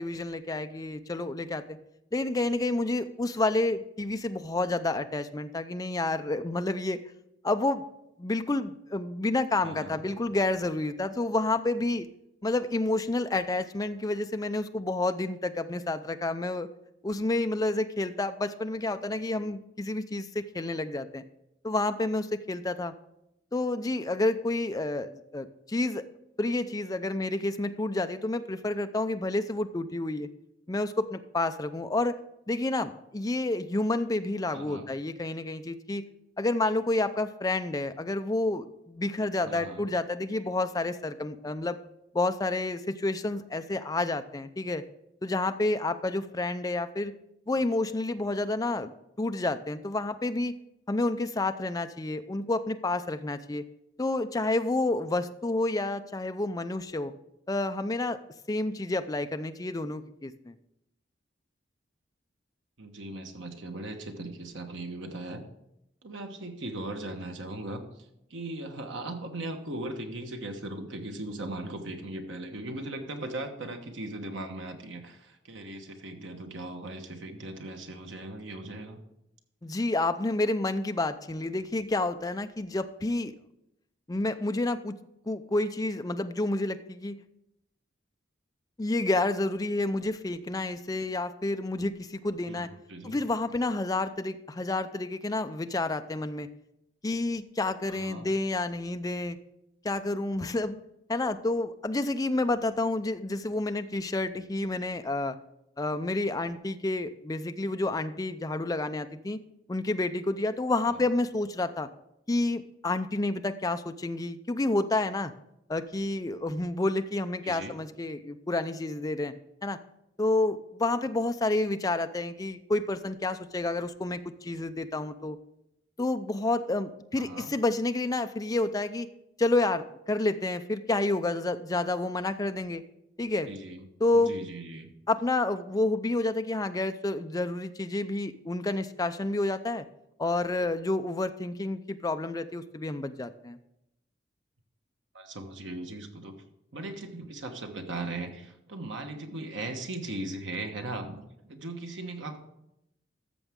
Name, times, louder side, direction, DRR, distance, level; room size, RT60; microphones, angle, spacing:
voice 1, 0.0-1.8 2.1-7.0 7.4-7.8 8.2-12.1 12.4-16.7 17.0-21.2 21.6-22.9 23.5-26.0 26.4-30.3 30.7-32.1 32.5-36.0 36.4-41.8 42.1-44.8 45.2-47.1 47.5-48.9 49.2-50.5 50.9-53.6 54.0-57.1 57.5-58.2 58.5-60.6 79.6-83.3 84.1-85.0 85.3-87.2 88.8-92.7 93.0-96.5 97.0-99.4 99.8-100.8 101.1-105.4 105.8-109.4 109.7-111.9 112.3-115.3 115.7-119.3 119.6-119.8 120.2-125.4 126.0-129.1 129.4-132.8 133.2-133.5 134.0-134.3 135.1-139.8 140.2-143.6, left 2 dB, 20° left, 9 dB, 0.4 m, -29 dB
voice 2, 9.6-10.0 34.5-34.9 39.4-39.9 62.8-65.4 66.0-79.0 92.5-93.2 97.9-98.3 110.8-111.1 117.4-117.8 127.2-127.5 133.5-133.8 134.1-134.9 145.1-146.3 146.7-152.4, right 2 dB, 80° right, 5 dB, 1.3 m, -38 dB
13.5 x 7.0 x 3.6 m, 0.83 s
head